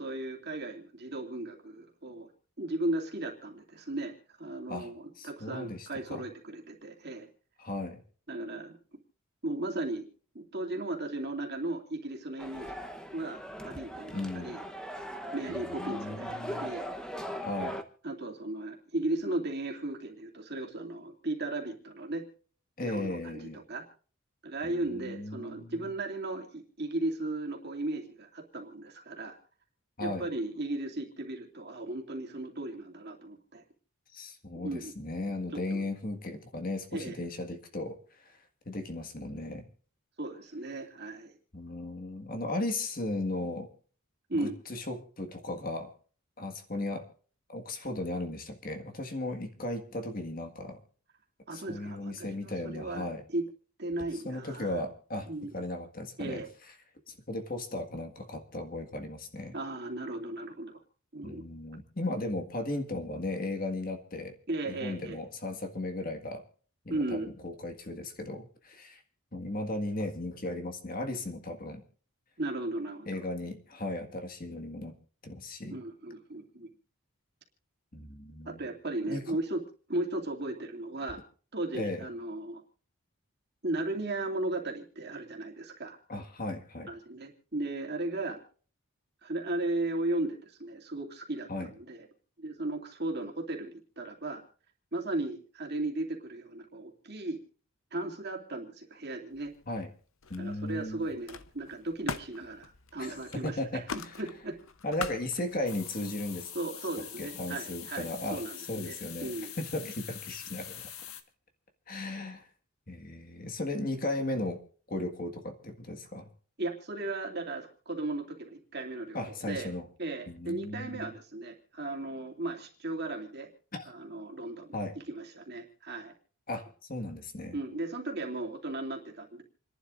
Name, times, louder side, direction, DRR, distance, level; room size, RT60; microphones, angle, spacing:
voice 1, 0.0-2.3 2.6-7.3 8.3-8.7 9.4-10.0 10.3-12.8 13.1-14.6 15.3-16.8 18.0-22.2 22.8-23.8 24.4-29.4 30.0-33.6 34.5-34.9 35.7-35.8 36.9-37.2 40.2-41.3 44.3-44.6 51.5-53.1 53.3-53.5 53.8-54.8 55.3-55.5 56.2-56.5 59.5-60.8 61.1-61.4 64.5-65.2 66.9-67.3 72.4-73.2 75.7-76.7 78.4-79.6 79.9-81.2 81.5-82.6 83.6-86.0 86.9-88.4 89.2-92.1 92.4-94.4 94.9-97.4 97.9-99.5 100.4-103.6 103.9-104.6 106.5-109.5 116.6-119.2 119.4-119.7 120.0-123.5 123.9-124.7 125.1-126.1 127.5-129.4, right 2 dB, 50° right, 1 dB, 2.5 m, -36 dB
voice 2, 5.2-6.2 7.6-8.0 14.1-14.6 15.5-16.7 17.4-17.8 22.8-23.6 24.6-25.9 30.0-30.3 34.1-38.4 38.7-39.7 41.5-43.7 44.3-45.9 46.4-47.1 47.5-50.8 51.5-53.2 54.1-55.3 55.5-56.4 57.1-59.5 61.2-64.3 64.7-66.4 66.9-69.0 69.3-71.8 73.1-74.9 75.2-75.8 77.9-78.6 79.1-79.4 81.7-82.1 86.1-86.9 91.5-91.7 99.7-99.9 100.3-101.1 103.0-103.2 103.4-104.1 104.8-106.5 107.2-110.9 111.9-112.5 112.9-114.6 114.9-116.3 119.1-119.9 120.3-121.1 123.7-123.9 124.7-125.0 126.5-127.6, left 2 dB, 40° left, 5 dB, 1.7 m, -36 dB
sound 1, 12.4-17.8, equal, 5° left, 0.9 m, -39 dB
Camera, 99.3-99.9 100.2-105.7, left 5 dB, 70° left, 0.8 m, -43 dB
sound 2, 105.7-111.2, left 10 dB, 85° left, 1.4 m, -44 dB
28.5 x 11.0 x 2.5 m, 0.43 s
head